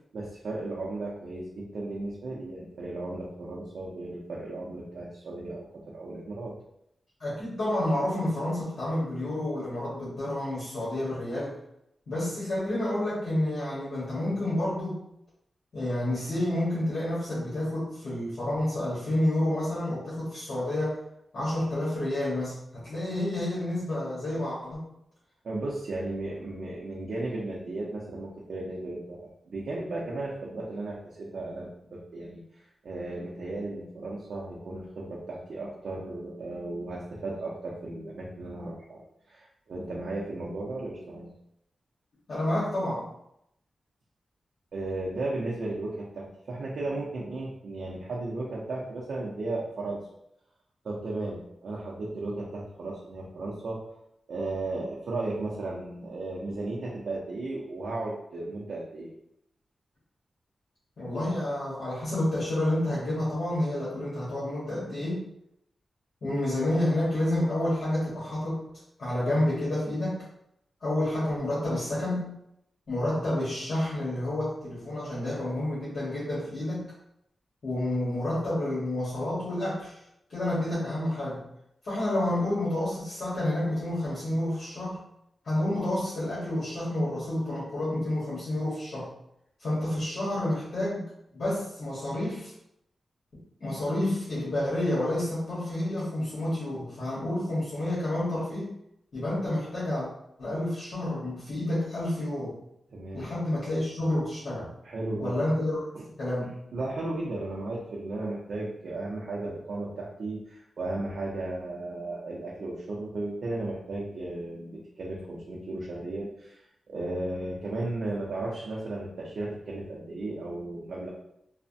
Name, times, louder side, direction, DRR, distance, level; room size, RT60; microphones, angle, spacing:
voice 1, 0.1-6.5 25.4-29.2 29.5-32.4 32.8-39.0 39.3-41.3 44.7-50.0 50.8-53.9 54.3-59.1 102.9-103.3 104.8-105.4 105.9-106.0 106.7-121.1, right 2 dB, 75° right, -5 dB, 0.5 m, -35 dB
voice 2, 7.2-11.6 12.1-15.0 15.7-21.0 21.3-24.9 42.3-43.1 61.0-65.2 66.2-68.6 69.0-70.2 70.8-72.3 72.9-76.8 77.6-80.0 80.3-81.4 81.8-85.0 85.4-89.1 89.6-91.0 91.3-92.5 93.6-98.7 99.1-100.1 100.4-102.5 103.1-104.7 105.2-105.8 106.2-106.5, left 1 dB, 70° left, -10 dB, 1.2 m, -29 dB
3.2 x 2.1 x 2.6 m, 0.77 s
wide cardioid pair, 110°, 0 cm